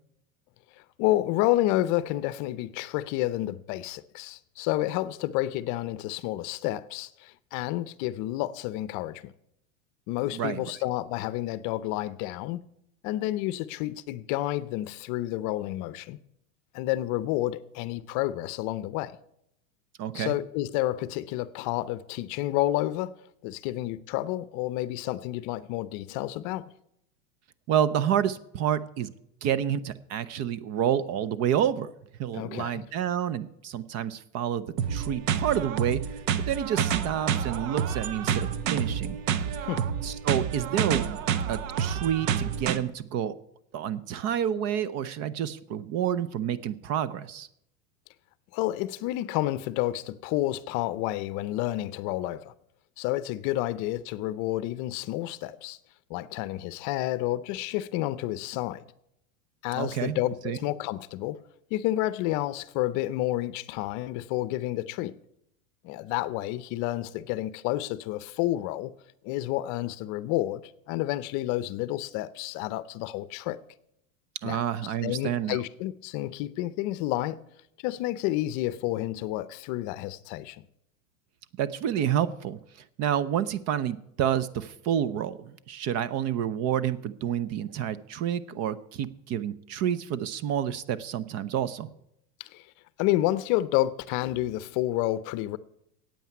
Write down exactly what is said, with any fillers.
Well, rolling over can definitely be trickier than the basics, so it helps to break it down into smaller steps and give lots of encouragement. Most Right. people start by having their dog lie down and then use a treat to guide them through the rolling motion and then reward any progress along the way. Okay. So, is there a particular part of teaching rollover that's giving you trouble, or maybe something you'd like more details about? Well, the hardest part is getting him to actually roll all the way over. He'll lie Okay. down and sometimes follow the treat part of the way, but then he just stops and looks at me instead of finishing. Hmm. So, is there a, a treat to get him to go the entire way, or should I just reward him for making progress? Well, it's really common for dogs to pause part way when learning to roll over. So it's a good idea to reward even small steps, like turning his head or just shifting onto his side. As the Okay, I dog gets see. more comfortable, you can gradually ask for a bit more each time before giving the treat. Yeah, that way, he learns that getting closer to a full roll is what earns the reward, and eventually those little steps add up to the whole trick. Now, Ah, I staying understand now. patient and keeping things light just makes it easier for him to work through that hesitation. That's really helpful. Now, once he finally does the full roll, should I only reward him for doing the entire trick or keep giving treats for the smaller steps sometimes also? I mean, once your dog can do the full roll pretty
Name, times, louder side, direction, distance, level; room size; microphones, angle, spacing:
voice 1, 1.0-9.3 10.1-12.6 13.0-16.2 16.7-19.2 20.1-23.1 23.4-26.7 32.3-32.8 39.6-39.8 48.5-52.5 53.0-55.8 56.1-58.8 59.6-61.4 61.7-65.1 65.8-68.9 69.2-73.6 74.4-77.4 77.8-80.6 92.4-92.7 93.0-95.6, left 15 dB, 45° left, 0.7 m, -30 dB
voice 2, 10.3-10.6 20.0-20.4 27.7-29.1 29.4-31.9 32.2-39.5 40.0-41.2 41.5-43.3 43.7-47.5 59.7-60.2 60.4-60.6 74.4-75.6 81.6-82.6 83.0-91.9, right 9 dB, 40° right, 0.7 m, -29 dB
sound 1, 34.8-42.8, right 8 dB, 70° right, 1.0 m, -28 dB
9.1 x 8.7 x 9.4 m
supercardioid pair, 130°, 41 cm